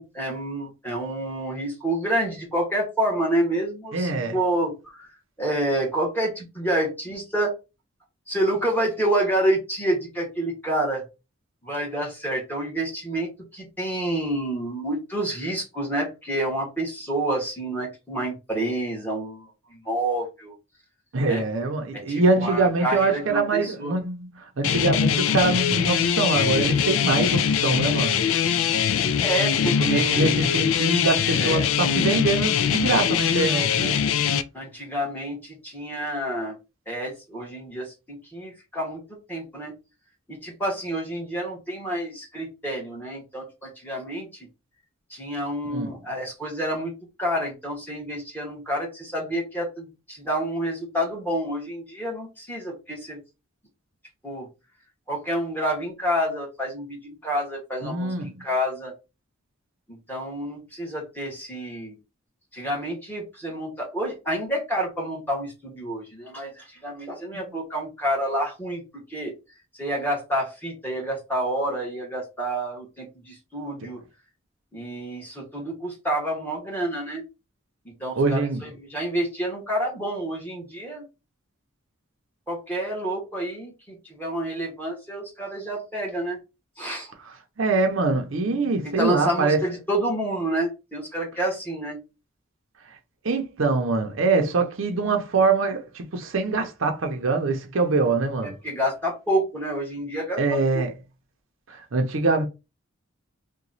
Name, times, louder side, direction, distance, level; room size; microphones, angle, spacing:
voice 1, 0.0-5.1 5.4-7.5 8.3-11.0 11.6-20.5 21.2-21.4 21.9-24.0 29.2-30.3 31.4-31.6 34.5-36.6 36.9-39.7 40.3-44.5 45.1-46.9 47.2-53.2 54.2-54.5 55.1-58.9 59.9-62.0 62.5-69.3 69.8-74.0 74.7-77.2 77.8-81.0 82.5-86.4 86.8-87.1 88.8-92.0 98.6-100.8, right 1 dB, 10° left, 1.2 m, -28 dB
voice 2, 3.9-4.4 21.1-28.2 29.8-34.0 45.7-45.9 57.8-58.4 78.2-78.6 87.2-89.6 93.2-98.6 100.4-100.9 101.7-102.5, right 3 dB, 65° right, 0.7 m, -24 dB
sound 1, 24.6-34.4, left 8 dB, 70° left, 0.4 m, -22 dB
2.9 x 2.3 x 3.9 m
head